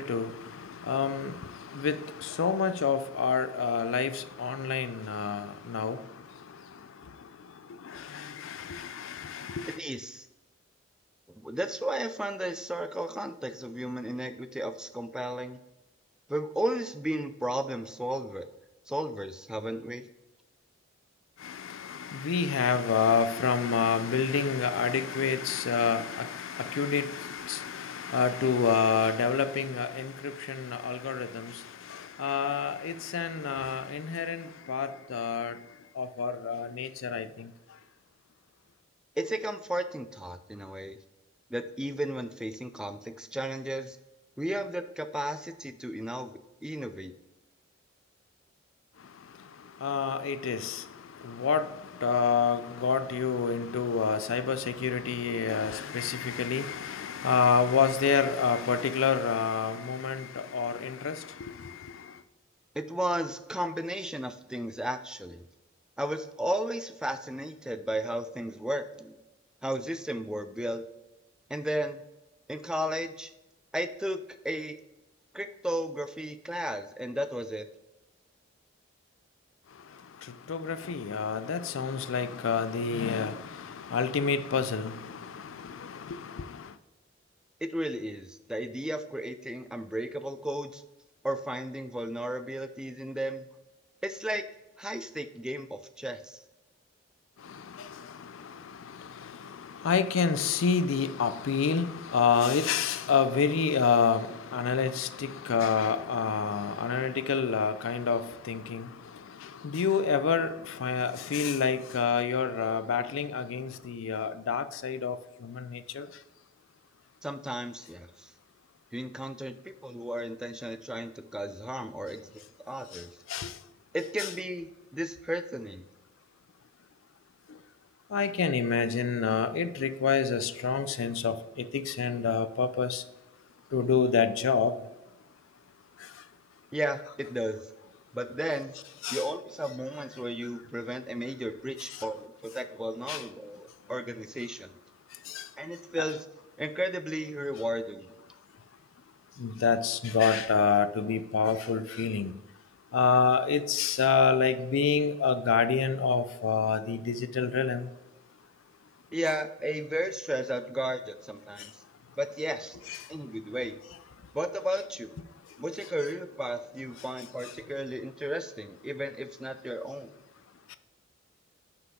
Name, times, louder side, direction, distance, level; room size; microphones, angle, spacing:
voice 1, 0.0-6.0 7.8-9.8 21.4-35.6 36.0-37.5 49.8-50.9 51.2-61.7 80.5-86.7 97.5-108.9 109.4-115.2 115.4-116.1 123.3-123.5 124.2-124.3 128.1-133.0 133.7-134.7 139.0-139.2 143.1-143.2 145.3-145.5 149.4-152.3 152.9-157.9, left 6 dB, 90° left, 0.4 m, -28 dB
voice 2, 9.7-10.3 11.3-15.6 16.3-18.5 18.9-20.1 39.2-41.0 41.5-44.0 44.4-47.1 62.7-65.4 66.0-69.2 69.6-70.8 71.5-72.0 72.5-73.3 73.7-74.2 74.4-74.8 75.3-77.7 87.6-90.8 91.2-93.5 94.0-94.4 94.8-96.4 117.2-118.3 118.9-123.1 123.9-125.8 136.7-137.6 138.1-138.7 139.1-144.7 145.6-146.3 146.6-148.1 159.1-161.7 162.2-162.8 163.1-163.8 164.3-165.1 165.6-170.1, equal, 5° right, 0.4 m, -34 dB
5.8 x 5.7 x 3.7 m
head